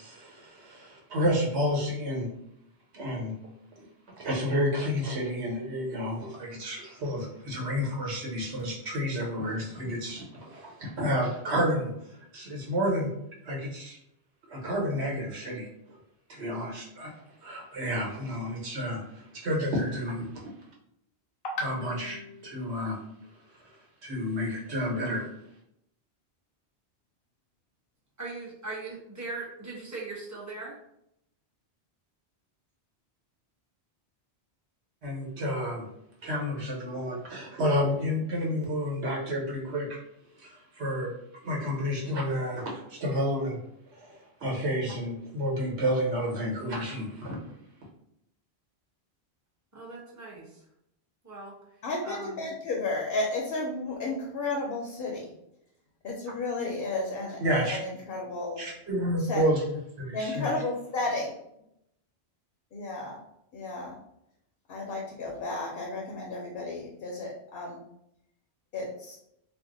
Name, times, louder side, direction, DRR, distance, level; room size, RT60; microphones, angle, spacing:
voice 1, 0.0-2.3 2.9-3.3 3.8-3.9 4.2-13.1 13.4-14.0 14.5-16.0 16.3-20.5 21.6-23.0 24.0-25.3 35.0-35.9 36.2-40.0 40.4-41.1 41.4-43.6 43.9-47.4 57.4-57.8 58.6-60.5, equal, 85° right, -3 dB, 1.3 m, -30 dB
voice 2, 21.4-22.1 51.8-55.2 56.0-58.6 59.3-59.4 60.1-61.3 62.7-63.2 63.5-64.0 64.7-67.8 68.7-69.1, left 2 dB, 65° left, -1 dB, 0.8 m, -33 dB
voice 3, 28.2-30.7 49.7-50.4 51.2-51.5 52.0-52.4, right 3 dB, 20° right, -5 dB, 0.8 m, -39 dB
2.6 x 2.0 x 3.8 m, 0.78 s
omnidirectional pair, 1.1 m